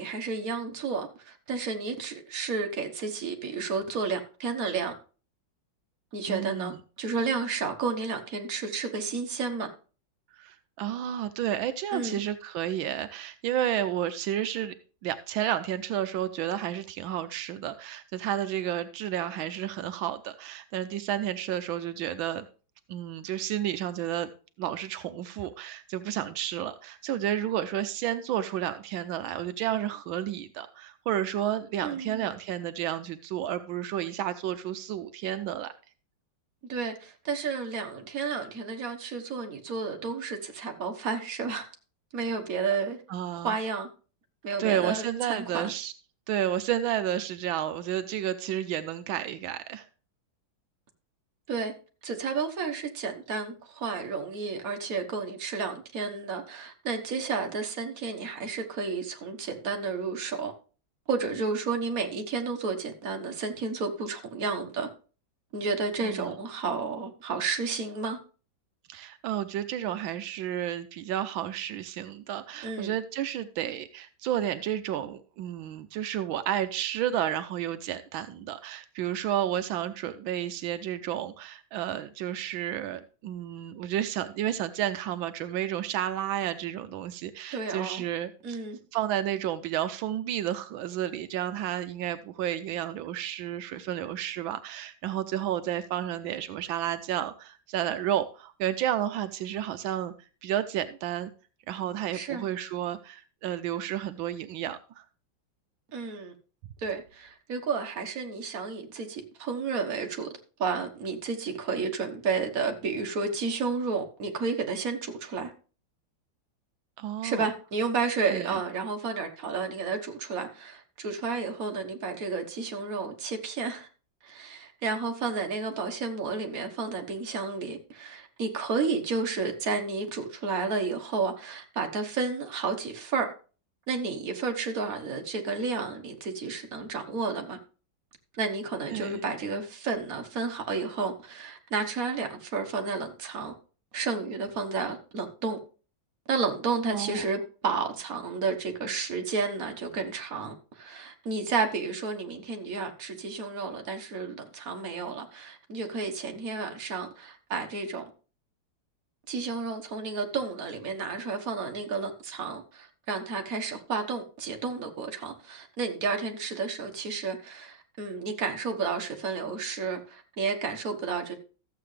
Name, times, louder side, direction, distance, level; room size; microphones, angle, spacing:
voice 1, 0.0-4.9 6.1-9.7 11.9-12.2 31.8-32.3 36.7-41.7 42.1-43.0 43.4-43.9 44.4-45.7 51.5-51.7 52.0-60.5 61.1-64.9 65.5-68.2 72.6-72.9 87.5-88.0 88.4-88.8 102.1-102.5 105.9-106.4 106.8-110.3 110.6-115.5 117.2-123.9 124.2-133.3 133.9-137.6 138.4-143.5 143.9-145.6 146.3-158.1 159.3-171.3, right 4 dB, 50° right, 1.6 m, -31 dB
voice 2, 6.3-6.8 10.4-14.7 15.0-22.5 22.9-24.3 24.6-35.7 43.1-43.5 44.6-45.9 46.3-49.9 66.0-66.4 68.9-88.6 88.9-100.1 100.4-101.3 101.7-105.0 117.0-117.5 118.3-118.6 138.9-139.2 146.9-147.2, right 11 dB, 85° right, 1.4 m, -31 dB
13.5 x 7.6 x 3.3 m
omnidirectional pair, 2.1 m